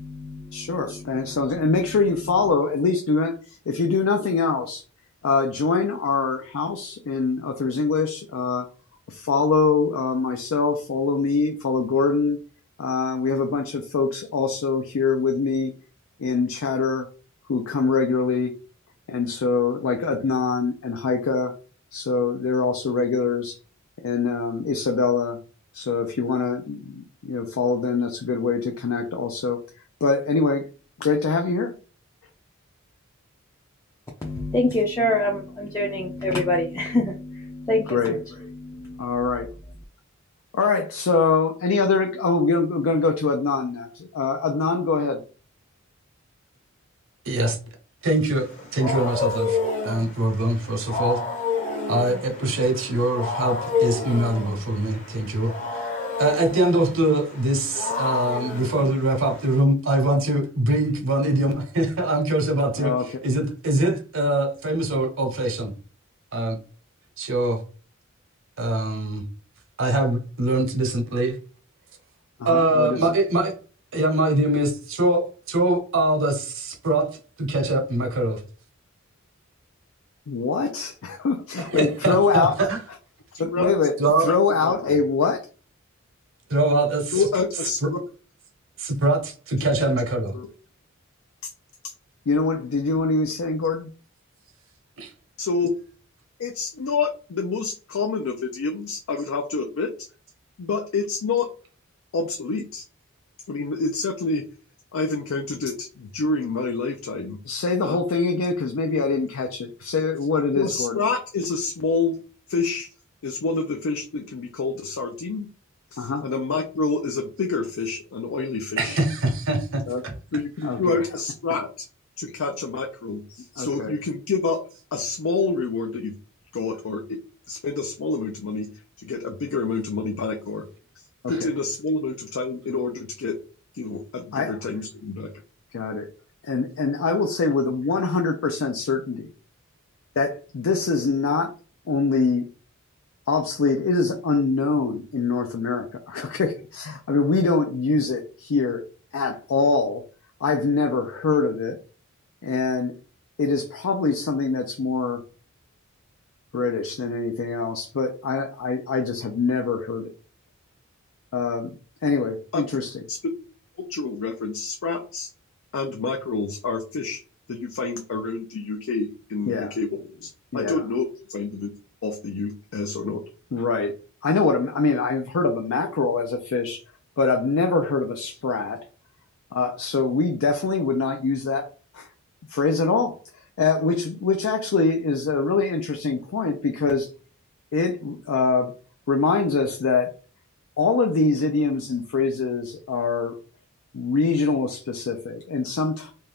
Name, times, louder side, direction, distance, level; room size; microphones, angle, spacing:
voice 1, 0.0-1.4 34.2-38.2 38.6-39.1, left 1 dB, 15° left, 0.4 m, -26 dB
voice 2, 0.5-4.8 5.2-8.7 9.1-12.4 12.8-15.7 16.2-17.1 17.5-18.5 19.1-21.5 21.9-23.6 24.0-25.4 25.7-29.6 30.0-30.7 31.0-31.7 37.9-38.2 39.0-39.5 40.5-45.2 62.8-63.1 72.4-73.1 80.3-82.5 83.4-85.4 87.1-88.0 90.3-90.5 91.4-91.5 92.3-93.9 95.4-95.7 96.4-99.9 100.6-101.5 102.1-102.8 103.5-104.4 104.9-112.2 112.5-112.9 113.2-115.5 115.9-119.0 119.9-120.0 120.3-121.8 122.2-124.6 124.9-126.1 126.5-127.2 127.5-128.7 129.0-130.6 131.2-133.4 133.8-135.3 135.7-136.1 136.4-139.3 140.2-141.5 141.9-142.5 143.3-148.8 149.1-150.0 150.4-151.8 152.4-153.0 153.4-155.2 156.5-160.1 161.3-161.7 162.0-163.2 163.8-165.3 165.7-167.2 167.5-171.7 172.0-173.2 173.5-174.0 174.2-176.8 177.2-178.8 179.5-181.7 181.9-182.1 182.5-183.2 183.6-187.1 187.7-188.7 189.1-190.1 190.8-193.4 193.9-196.1, left 4 dB, 75° left, 0.4 m, -24 dB
voice 3, 47.3-47.6 48.0-49.6 49.8-51.2 51.9-55.5 56.2-62.9 63.2-65.7 66.3-66.6 67.2-67.6 68.6-69.2 69.8-71.4 72.4-73.5 73.9-77.1 77.4-78.4 81.7-82.8 84.0-84.3 86.5-87.2 87.8-87.9 88.8-90.3 95.0-95.1 118.8-120.1, right 1 dB, 65° right, 0.8 m, -23 dB
Wild animals, 48.4-59.6, left 4 dB, 35° left, 0.8 m, -29 dB
2.7 x 2.3 x 3.3 m
head